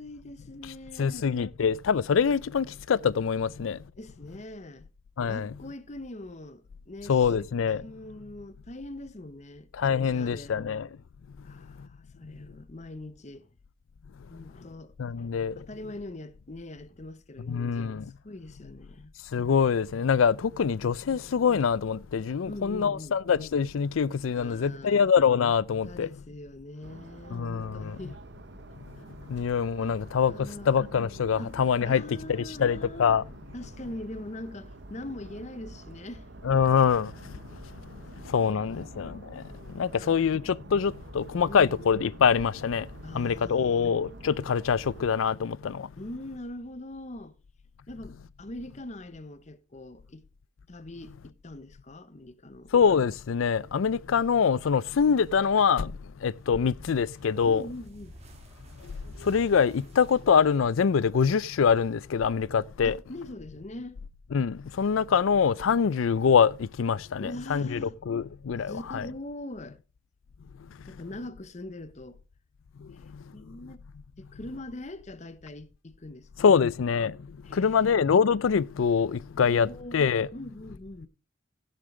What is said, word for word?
きつすぎて、多分それが一番きつかったと思いますね。ですね。はい。学校行くにもね、そうですね。もう大変ですもんね。大変でしたね。それは毎日、本当なんで、当たり前のようにや、ね、やってますけど、日本人すごいですよね。すごいですね。なんか特に女性すごいなと思って、自分こんなおっさんたちと一緒に窮屈になるの絶対嫌だろうなと思って。ですよね。うん。匂いもなんかタバコ吸ったばっかの人がたまに入ってきたりしたりとか。確かに、でもなんか何も言えないですしね。うん。そうなんですよね。なんかそういうちょっとちょっと細かいところでいっぱいありましたね。アメリカと、おお、ちょっとカルチャーショックだなと思ったのは。うん、なるほど。やっぱアメリカ内でも結構い旅行ったんですか、アメリカの。そうですね。アメリカのその住んでたのは、えっと、みっつですけど、それ以外行ったことあるのは全部でごじゅっ州あるんですけど、アメリカって。ね、そうですよね。うん、その中のさんじゅうごは行きましたね。さんじゅうろくぐらいは。はい。すごい。やっぱ長く住んでると、え、車でじゃあ大体行くんですか？そうですね。車でロードトリップをいっかいやって、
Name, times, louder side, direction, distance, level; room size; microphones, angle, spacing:
voice 1, 0.0-1.2 4.0-4.9 5.3-7.5 7.7-10.6 11.4-13.5 14.3-18.0 18.2-19.1 21.1-21.2 22.4-23.2 24.3-25.1 25.8-28.2 29.2-29.3 29.8-30.0 30.3-30.8 31.4-31.6 31.8-33.2 33.5-36.3 38.2-38.9 39.9-40.1 41.5-41.8 43.0-44.0 46.0-47.3 47.9-50.2 50.7-52.7 57.4-58.2 62.8-64.0 67.2-67.9 68.6-69.8 70.9-72.2 72.9-73.0 73.3-73.8 74.2-76.5 77.4-77.9 79.4-80.0 80.3-81.1, left 1 dB, 35° left, 0.8 m, -42 dB
voice 2, 1.0-3.8 5.2-5.5 7.1-7.8 9.8-10.9 11.8-11.9 15.0-15.7 17.5-18.0 19.3-26.1 27.3-28.0 29.3-32.0 32.3-33.2 36.4-37.4 37.9-45.9 52.7-57.6 58.8-63.0 64.3-69.1 72.8-73.2 76.4-80.3, left 6 dB, 85° left, 0.4 m, -25 dB
sound 1, 26.8-45.1, right 2 dB, 60° right, 1.0 m, -47 dB
sound 2, 56.5-61.6, right 1 dB, 30° right, 2.2 m, -51 dB
16.0 x 7.5 x 3.2 m
head